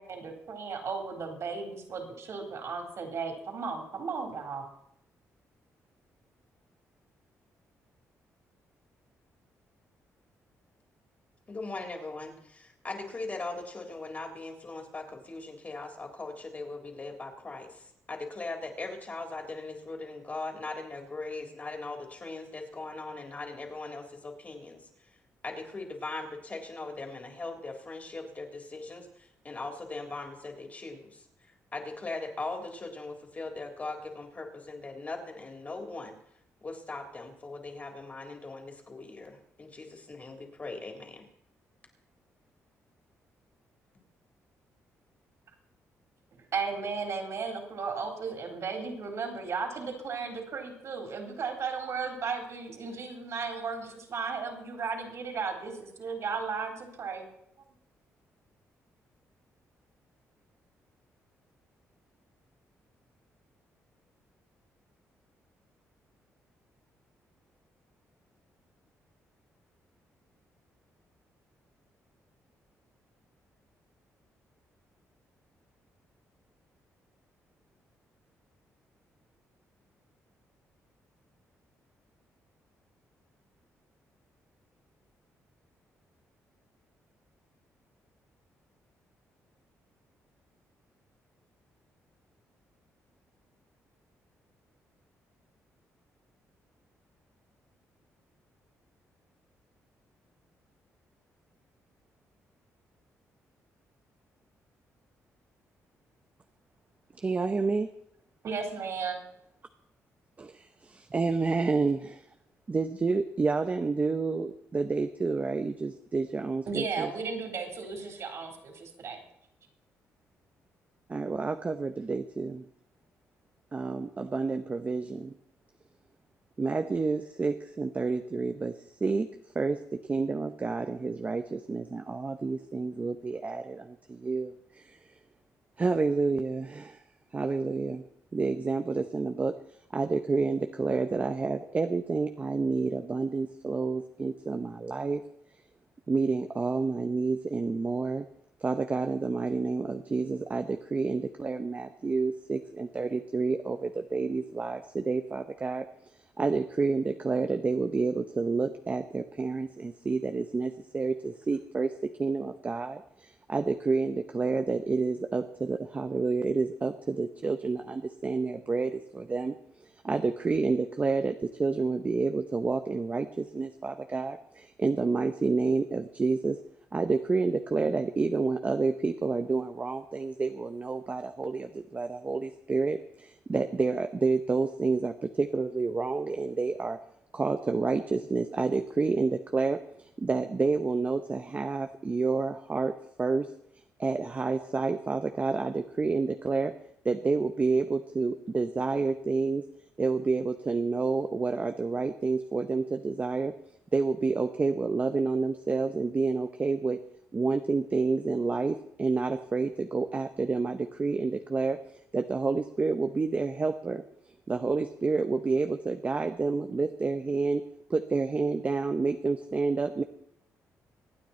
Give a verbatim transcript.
And the praying over the babies for the children on today. Come on, come on, y'all. Good morning, everyone. I decree that all the children will not be influenced by confusion, chaos, or culture. They will be led by Christ. I declare that every child's identity is rooted in God, not in their grades, not in all the trends that's going on, and not in everyone else's opinions. I decree divine protection over their mental health, their friendships, their decisions, and also the environments that they choose. I declare that all the children will fulfill their God-given purpose and that nothing and no one will stop them for what they have in mind in doing this school year. In Jesus' name we pray, amen. Amen, amen. The floor opens, and babies, remember, y'all can declare and decree too. If you can't say the words Bible in Jesus' name, work just fine. However you got to get it out. This is still y'all line to pray. Can y'all hear me? Yes, ma'am. Amen. Did you, y'all didn't do the day two, right? You just did your own scriptures? Yeah, we didn't do day two. It was just your own scriptures today. All right, well, I'll cover the day two. Um, abundant provision. Matthew six and thirty-three, but seek first the kingdom of God and his righteousness, and all these things will be added unto you. Hallelujah. Hallelujah. The example that's in the book, I decree and declare that I have everything I need. Abundance flows into my life, meeting all my needs and more. Father God, in the mighty name of Jesus, I decree and declare Matthew six and thirty-three over the babies' lives today, Father God. I decree and declare that they will be able to look at their parents and see that it's necessary to seek first the kingdom of God. I decree and declare that it is up to the, hallelujah, it is up to the children to understand their bread is for them. I decree and declare that the children will be able to walk in righteousness, Father God, in the mighty name of Jesus. I decree and declare that even when other people are doing wrong things, they will know by the Holy of the, by the Holy Spirit that they're, they're, those things are particularly wrong and they are called to righteousness. I decree and declare that they will know to have your heart first at high sight, Father God. I decree and declare that they will be able to desire things. They will be able to know what are the right things for them to desire. They will be okay with loving on themselves and being okay with wanting things in life and not afraid to go after them. I decree and declare that the Holy Spirit will be their helper. The Holy Spirit will be able to guide them, lift their hand, put their hand down, make them stand up,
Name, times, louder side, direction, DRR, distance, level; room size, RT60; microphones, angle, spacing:
voice 1, 0.0-4.7 46.3-57.3 108.4-109.2 116.7-119.2, right 5 dB, 60° right, 2 dB, 4.1 m, -35 dB
voice 2, 11.5-24.8 25.4-31.2 31.7-36.2 36.6-41.3, left 3 dB, 30° left, 2 dB, 3.7 m, -40 dB
voice 3, 107.2-107.9 110.4-112.2 112.7-117.1 121.1-122.6 123.7-125.3 126.6-128.7 129.0-129.3 129.5-135.0 135.8-137.0 137.3-138.0 138.3-139.5 139.9-145.2 146.1-148.3 148.6-155.8 156.4-161.9 162.2-169.6 170.0-176.6 176.9-187.0 187.3-193.5 194.0-196.7 197.0-199.6 200.0-203.5 203.9-207.0 207.3-211.8 212.1-214.0 214.5-217.6 217.9-220.0, right 4 dB, 30° right, 7 dB, 0.9 m, -29 dB
25.5 x 9.2 x 4.4 m, 0.75 s
cardioid pair, 105°, 6 cm